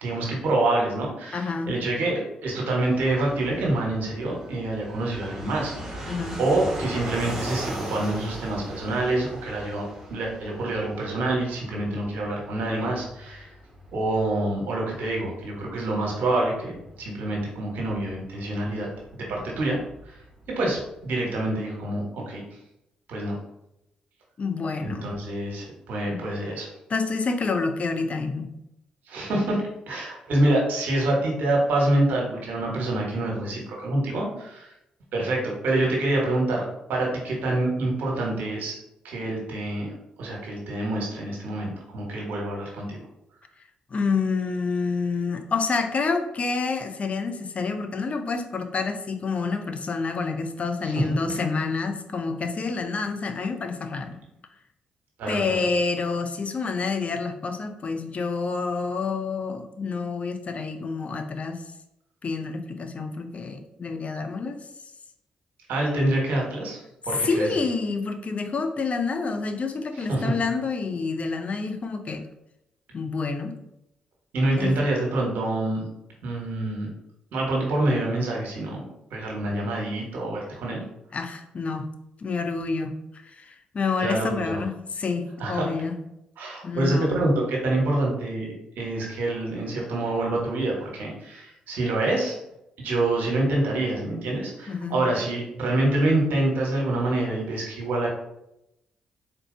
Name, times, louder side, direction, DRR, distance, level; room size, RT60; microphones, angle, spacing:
voice 1, 0.0-6.1 6.4-13.5 13.9-16.7 17.0-18.9 19.1-19.8 20.1-20.2 20.5-22.4 23.1-23.3 24.8-26.7 29.1-34.7 35.1-38.7 39.0-39.9 40.2-42.9 50.8-50.9 55.2-55.7 65.7-67.5 70.1-70.3 74.3-75.8 76.2-76.9 77.3-78.8 79.1-80.8 84.0-84.6 85.4-85.7 86.4-92.3 92.8-98.1, right 2 dB, 70° right, -1 dB, 1.2 m, -26 dB
voice 2, 1.3-1.7 6.1-6.4 24.4-25.1 26.9-28.5 43.9-54.2 55.3-61.6 62.2-64.6 67.1-72.2 72.9-73.6 74.6-74.8 77.5-77.7 81.1-81.9 82.2-83.0 83.2-86.0 86.6-87.2 94.7-95.0, left 4 dB, 45° left, 6 dB, 0.5 m, -28 dB
Fixed-wing aircraft airplane, 2.8-21.2, equal, 10° right, 1.4 m, -39 dB
3.8 x 2.7 x 3.8 m, 0.85 s
hypercardioid pair, 45°, 3 cm